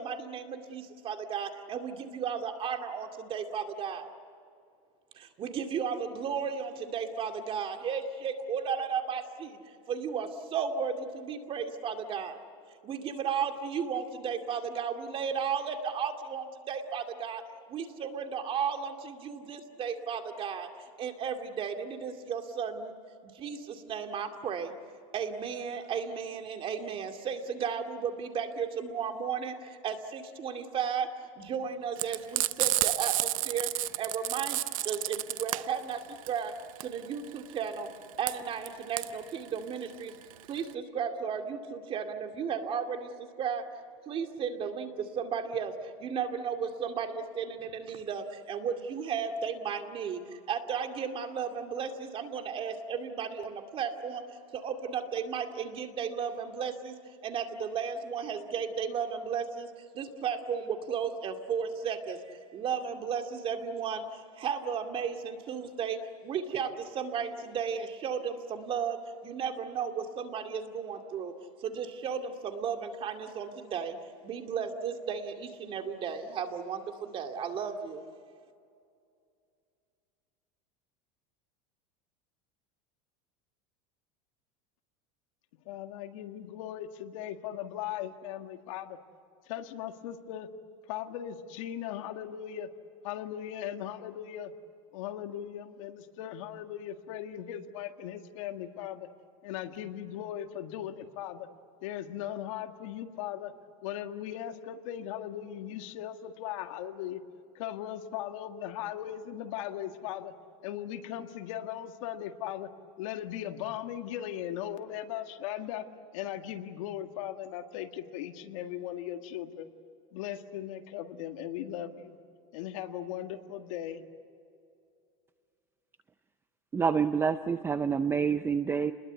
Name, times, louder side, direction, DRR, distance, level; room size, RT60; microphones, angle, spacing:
voice 1, 0.0-4.1 5.1-12.4 12.8-17.4 17.7-22.9 23.2-24.8 25.1-34.6 34.8-36.6 36.8-37.9 38.2-40.1 40.5-71.3 71.6-78.0, right 6 dB, 30° right, 5 dB, 2.4 m, -34 dB
Frying (food), 32.0-40.7, right 16 dB, 90° right, 0.8 m, -31 dB
voice 2, 85.7-89.0 89.5-90.5 90.9-92.7 93.0-94.5 94.9-99.1 99.4-101.5 101.8-103.5 103.8-107.2 107.6-110.3 110.6-112.7 113.0-115.9 116.1-119.7 120.1-122.2 122.5-124.0, left 11 dB, 75° left, 7 dB, 1.9 m, -38 dB
voice 3, 126.7-128.9, right 6 dB, 15° right, 10 dB, 0.6 m, -27 dB
30.0 x 21.5 x 8.2 m, 2.4 s
supercardioid pair, 145°, 17 cm